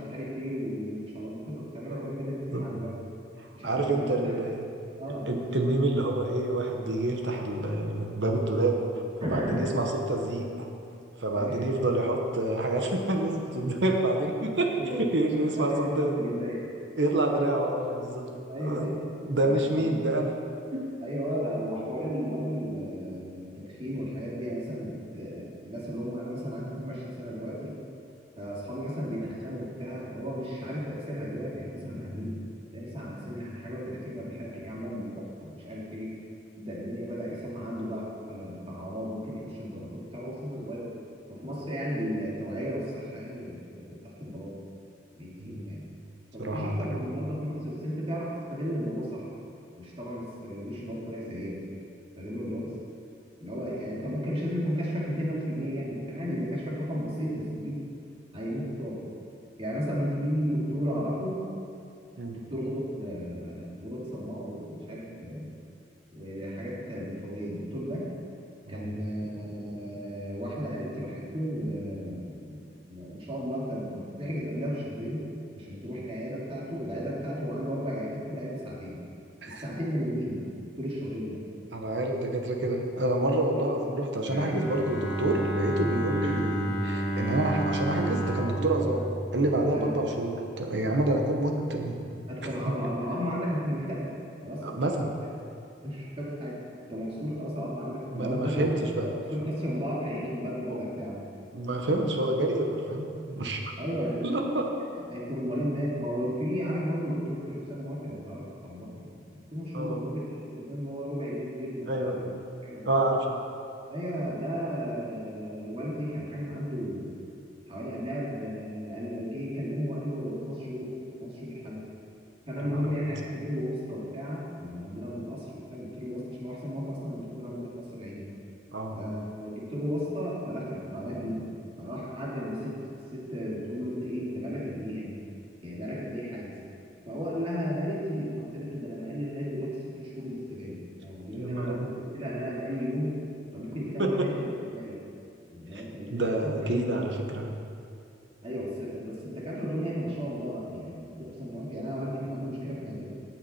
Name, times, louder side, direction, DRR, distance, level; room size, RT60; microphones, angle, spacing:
voice 1, 0.0-2.9 3.5-4.4 5.0-5.3 9.2-9.6 11.3-11.6 14.8-15.0 15.3-16.6 17.3-17.4 17.7-19.0 19.4-20.0 20.7-27.8 28.4-32.4 32.7-36.1 36.6-40.9 41.3-44.5 45.2-45.9 46.3-49.3 49.8-51.6 52.2-52.7 53.4-57.8 58.3-59.0 59.6-61.4 62.2-65.5 66.1-68.1 68.7-72.6 72.9-75.3 75.5-79.0 79.4-80.4 80.8-81.4 83.5-83.7 89.7-89.9 92.3-94.1 94.4-95.1 95.8-96.6 96.9-98.7 99.0-101.2 103.8-104.3 105.1-109.1 109.5-112.2 112.6-112.9 113.9-117.2 117.7-120.9 121.2-121.8 122.5-128.3 128.9-131.4 131.8-132.8 133.1-135.1 135.6-136.5 137.1-143.1 143.5-144.5 144.7-145.0 145.5-146.7 148.4-153.1, equal, 35° right, -6 dB, 2.4 m, -34 dB
voice 2, 3.4-4.7 5.3-10.7 11.2-16.2 17.0-18.3 18.6-18.9 19.2-20.4 45.4-45.7 46.4-46.9 62.2-62.4 68.7-68.9 79.4-79.6 81.7-92.1 94.6-95.2 98.1-99.1 99.4-99.5 100.7-100.8 101.5-103.7 104.2-104.7 109.7-110.1 111.9-112.4 112.8-113.4 122.6-122.8 128.7-129.0 141.4-141.9 144.0-144.3 145.7-145.8 146.1-147.5, right 1 dB, 75° right, 2 dB, 1.2 m, -28 dB
Bowed string instrument, 84.3-90.2, right 1 dB, 60° left, 1.7 m, -31 dB
17.5 x 6.0 x 4.4 m, 2.5 s
head